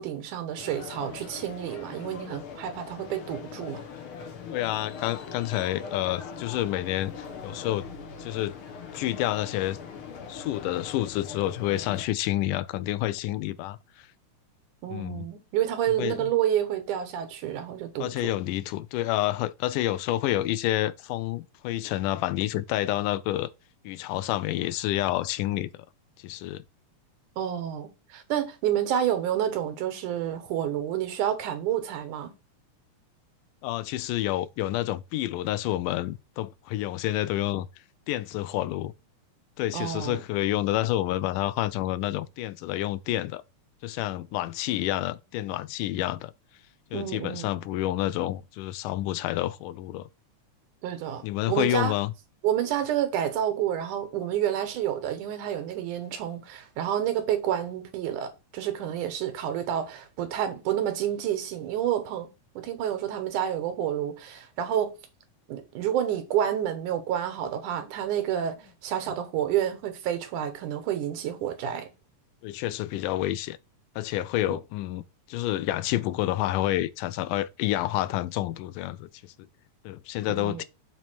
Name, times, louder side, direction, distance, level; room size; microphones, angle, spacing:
voice 1, 0.0-3.8 14.8-18.3 27.4-32.3 39.7-40.2 46.9-47.5 50.8-51.9 52.4-62.3 62.6-64.9 65.5-68.6 68.8-71.9 80.4-80.6, right 10 dB, 80° right, 2.6 m, -29 dB
sound 1, 0.6-12.1, left 6 dB, 55° left, 1.6 m, -41 dB
voice 2, 4.5-7.9 8.2-8.6 8.9-9.8 10.3-14.1 14.9-15.3 16.0-16.3 18.0-23.5 23.8-25.9 26.2-26.6 33.6-37.7 38.1-38.9 39.6-43.4 43.8-46.3 46.9-50.1 51.2-52.1 72.4-73.6 74.0-79.3 79.8-80.6, left 15 dB, 85° left, 2.1 m, -29 dB
7.2 x 3.7 x 6.1 m
omnidirectional pair, 3.6 m